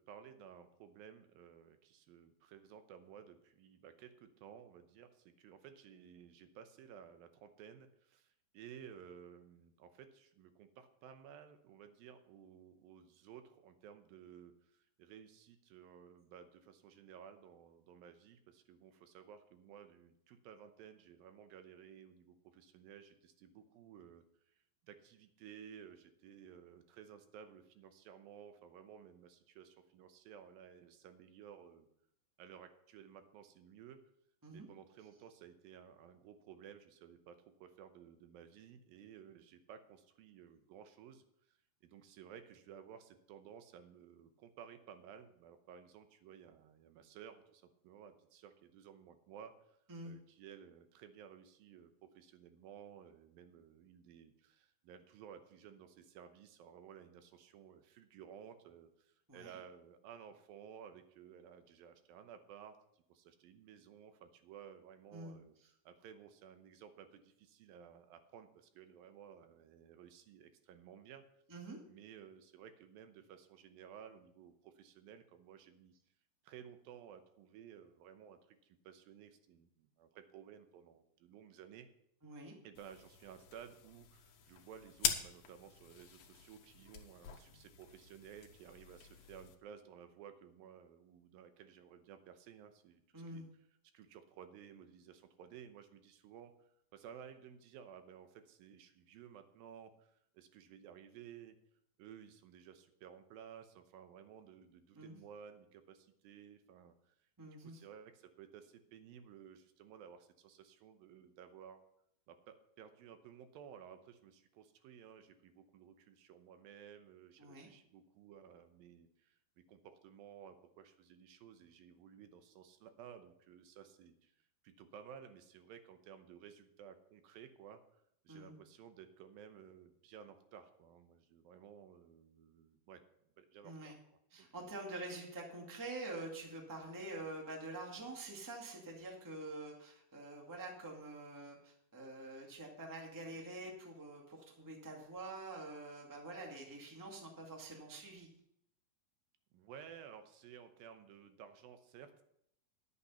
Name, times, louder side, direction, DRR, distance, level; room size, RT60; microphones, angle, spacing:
voice 1, 0.0-31.9 32.4-34.0 34.5-49.8 50.0-71.4 71.9-75.9 76.4-81.9 82.6-93.5 93.9-101.6 102.0-107.2 107.6-111.8 112.3-124.4 124.6-133.0 133.4-134.7 149.5-152.2, right 8 dB, 85° right, 9 dB, 2.7 m, -56 dB
voice 2, 71.5-71.8 82.2-82.5 93.1-93.5 104.9-105.1 107.4-107.8 117.4-117.7 128.3-128.5 133.6-133.9 134.3-148.3, right 2 dB, 10° right, 1 dB, 1.1 m, -47 dB
sound 1, 82.8-89.6, left 8 dB, 90° left, 3.0 m, -44 dB
11.0 x 8.4 x 5.6 m, 0.74 s
omnidirectional pair, 4.1 m